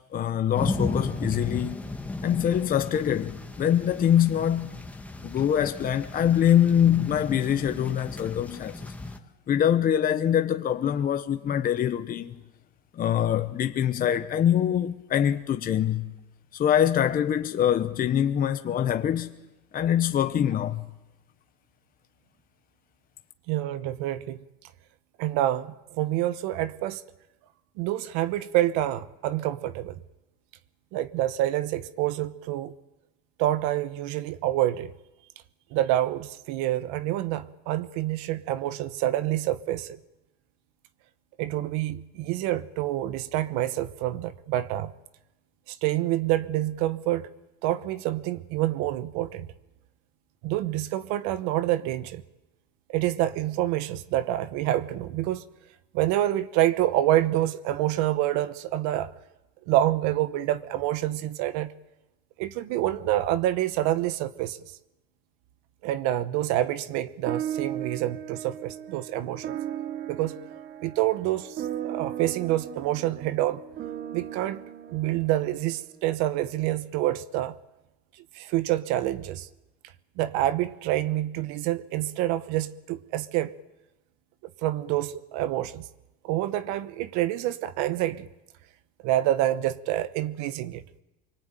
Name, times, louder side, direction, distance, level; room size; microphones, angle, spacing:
voice 1, 0.0-1.9 2.2-4.8 5.2-8.9 9.5-12.3 12.9-16.1 16.5-19.3 19.7-20.8, left 10 dB, 30° left, 1.0 m, -24 dB
sound 1, 0.5-9.2, left 2 dB, 5° left, 1.7 m, -35 dB
voice 2, 23.5-24.4 25.2-27.0 27.8-30.0 30.9-32.7 33.4-34.9 35.7-40.0 41.4-44.9 45.7-47.3 47.6-49.5 50.4-52.2 52.9-55.4 55.9-59.1 59.7-61.7 62.4-64.6 65.8-69.6 70.1-70.4 70.8-73.6 74.1-74.6 74.9-77.6 78.3-79.5 80.2-83.5 84.6-85.9 86.2-88.3 89.0-90.8, right 14 dB, 70° right, 1.1 m, -27 dB
sound 2, 67.3-75.9, right 11 dB, 35° right, 1.2 m, -36 dB
25.0 x 23.5 x 9.0 m
cardioid pair, 150°, 30 cm